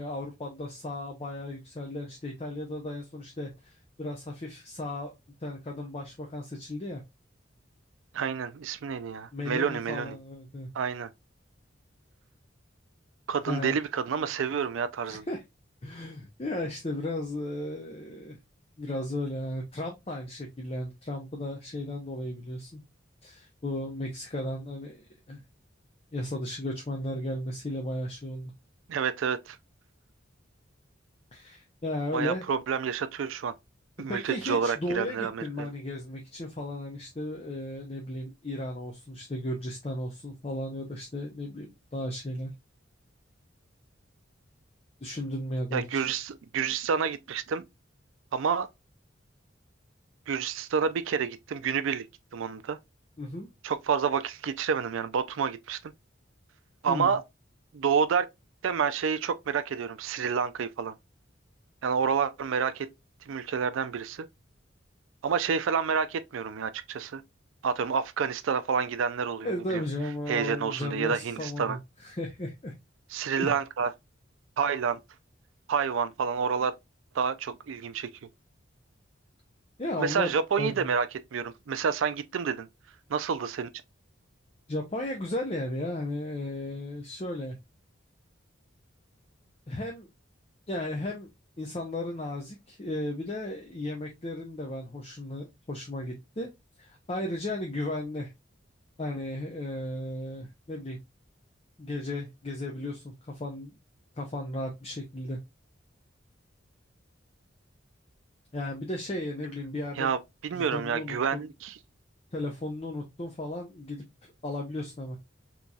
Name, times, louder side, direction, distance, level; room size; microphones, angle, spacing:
voice 1, 0.0-3.7 4.0-5.1 5.4-7.0 9.3-10.7 13.5-13.8 15.1-15.4 15.8-18.4 18.8-22.8 23.2-25.4 26.1-28.5 31.3-32.5 34.1-42.5 45.0-46.1 53.2-53.5 56.9-57.1 69.4-72.7 73.4-73.5 79.8-80.9 84.7-87.6 89.7-90.1 90.7-91.3 91.6-96.5 96.8-98.3 99.0-101.0 101.8-103.7 104.2-105.4 108.5-110.1 110.5-111.4 112.3-114.1 114.4-115.2, left 1 dB, 30° left, 0.6 m, -35 dB
voice 2, 8.1-10.2 10.7-11.1 13.3-15.3 28.9-29.6 32.1-33.5 34.0-35.7 45.7-47.6 48.3-48.7 50.3-52.1 52.3-52.8 53.6-55.8 56.8-57.2 57.7-58.3 58.6-60.9 61.8-62.9 63.3-64.3 65.2-67.2 67.6-69.8 70.3-71.8 73.1-73.9 74.6-75.0 75.7-76.7 77.1-78.1 80.0-81.1 81.3-82.7 83.1-83.7 110.0-110.2 110.4-111.7, right 6 dB, 85° right, 0.4 m, -29 dB
4.0 x 3.0 x 2.3 m
head